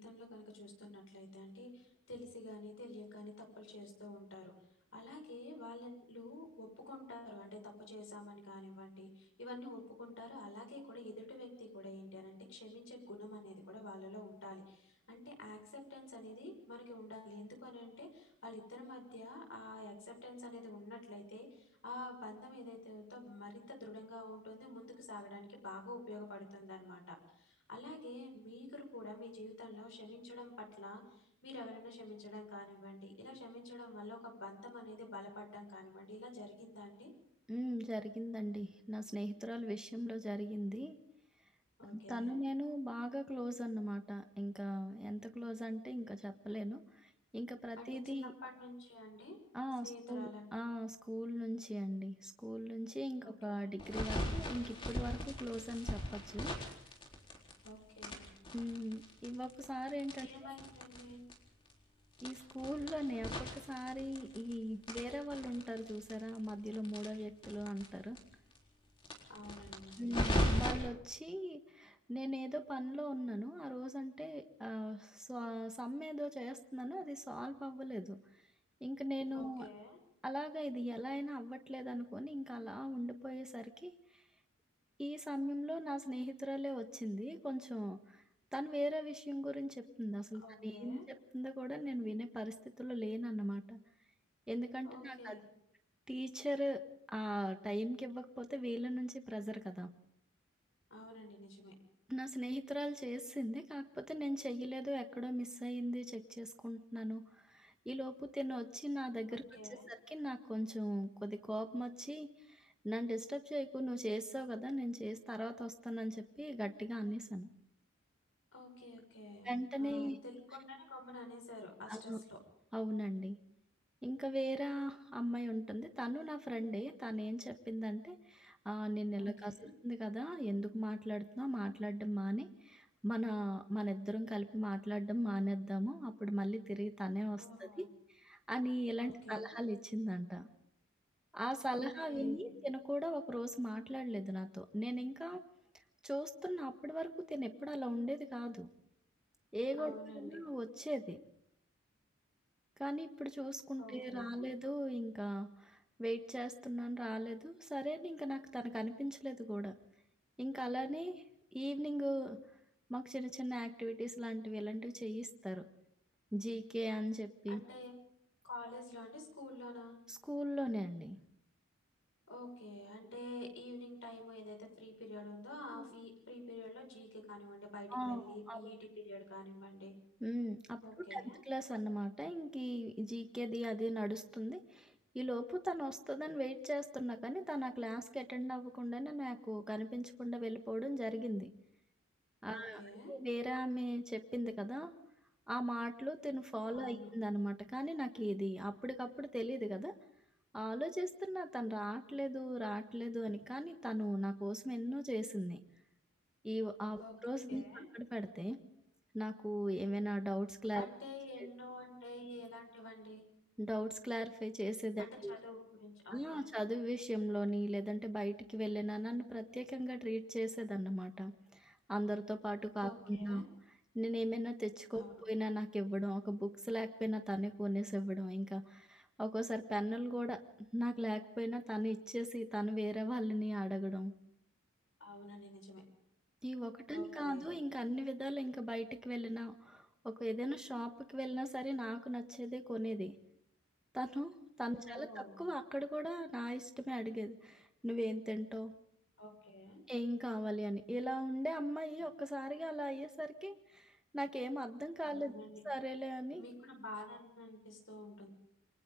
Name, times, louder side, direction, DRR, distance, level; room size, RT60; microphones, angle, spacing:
voice 1, 0.0-4.5 4.9-37.1 41.8-42.4 47.8-49.4 49.8-50.7 53.2-53.8 57.6-58.3 60.2-61.2 69.3-70.1 79.3-80.0 90.4-91.1 94.8-95.4 100.9-101.7 109.3-109.8 118.5-122.4 129.2-129.7 137.4-137.9 139.0-139.6 141.7-142.6 149.8-150.4 153.8-154.5 167.5-167.9 168.4-170.0 172.3-179.9 180.8-181.4 192.5-193.1 196.7-197.1 207.0-207.1 207.5-207.9 210.7-213.2 215.0-216.5 222.8-223.4 224.9-225.1 235.0-235.8 236.9-237.5 244.8-245.4 249.2-249.8 255.0-255.6 256.4-258.3, left 2 dB, 65° left, 4 dB, 5.9 m, -49 dB
voice 2, 37.5-41.0 41.9-46.8 47.3-48.3 49.5-56.5 58.5-60.3 62.2-68.2 70.0-78.2 78.8-79.7 80.2-83.9 85.0-88.0 88.5-93.8 94.5-95.3 96.1-96.8 97.1-99.9 102.1-107.2 107.5-109.4 109.9-112.3 112.8-117.5 119.4-120.2 121.9-122.2 122.7-123.4 124.0-129.5 129.8-137.4 137.8-137.9 138.2-140.5 141.3-145.4 146.0-148.7 149.5-151.2 152.8-159.7 160.4-161.2 161.5-162.4 162.9-165.6 166.3-167.6 170.3-171.2 175.7-175.9 177.9-178.6 180.2-180.8 181.1-191.5 192.4-192.8 193.1-194.9 195.5-199.9 200.5-205.6 206.4-207.6 207.9-208.6 209.1-210.9 213.6-215.3 216.1-223.4 223.9-230.4 230.7-234.1 236.4-243.2 243.9-248.7 249.9-255.3 255.6-256.4, equal, 5° right, 5 dB, 1.5 m, -39 dB
sound 1, 53.8-57.7 58.0-61.0 61.3-61.4 61.6-61.7 62.1-64.5 64.8-67.9 68.1-68.2 68.5-68.6 69.0-70.7, left 1 dB, 25° left, 4.0 m, -38 dB
28.5 x 23.5 x 3.9 m, 0.72 s
head